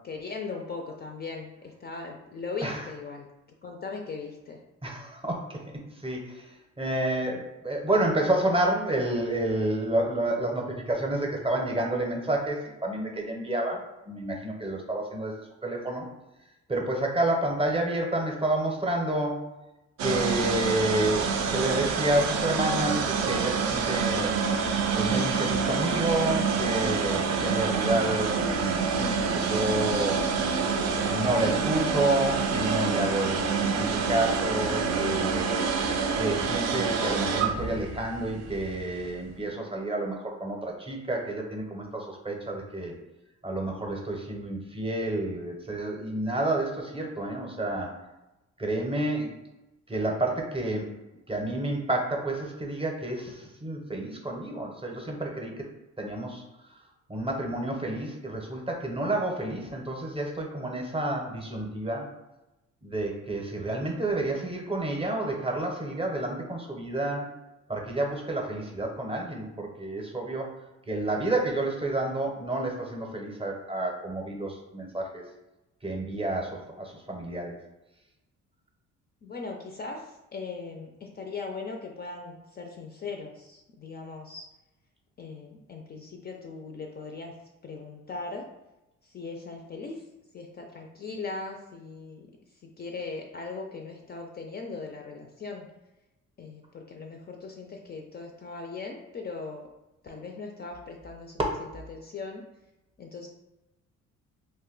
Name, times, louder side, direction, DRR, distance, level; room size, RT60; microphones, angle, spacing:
voice 1, 0.0-3.3 3.6-4.6 79.2-84.5 85.2-87.3 87.6-88.5 89.0-90.0 90.3-92.3 92.8-95.7 96.4-99.6 100.0-101.3 101.9-102.4 103.0-103.3, left 4 dB, 35° left, 1 dB, 0.4 m, -39 dB
voice 2, 4.8-5.6 6.0-15.3 15.6-16.1 16.7-19.5 20.0-24.4 25.0-30.2 31.1-35.5 36.2-42.9 43.4-47.9 48.6-49.3 49.9-50.9 51.3-55.6 56.0-56.4 57.1-62.1 62.8-67.3 67.7-70.5 70.9-75.2 75.8-77.5, right 1 dB, 20° right, 1 dB, 0.7 m, -29 dB
sound 1, 20.0-39.1, right 5 dB, 60° right, 0.5 m, -27 dB
2.5 x 2.2 x 3.7 m, 0.97 s
cardioid pair, 90°, 30 cm